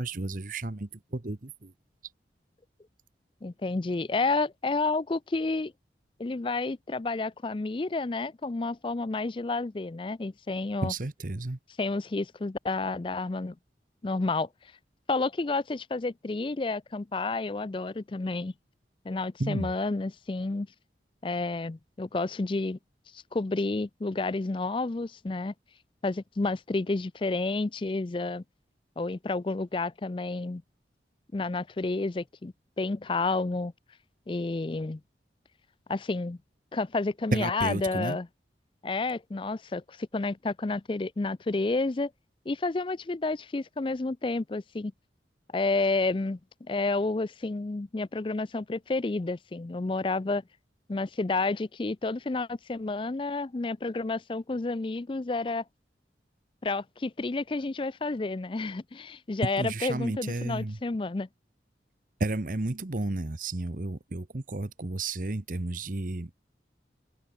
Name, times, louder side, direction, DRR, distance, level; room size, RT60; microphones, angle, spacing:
voice 1, 0.0-1.7 10.8-11.6 19.4-19.7 37.3-38.2 59.6-60.8 62.2-66.3, right 2 dB, 50° right, 1.0 m, -32 dB
voice 2, 3.4-5.7 6.2-10.9 11.8-13.6 14.0-14.5 15.1-18.5 19.0-20.7 21.2-22.8 23.1-25.5 26.0-28.4 29.0-30.6 31.3-33.7 34.3-35.0 35.9-36.4 36.7-38.3 38.8-42.1 42.5-44.9 45.5-46.4 46.7-50.4 50.9-55.6 56.6-61.3, left 3 dB, 30° left, 0.4 m, -30 dB
open air
head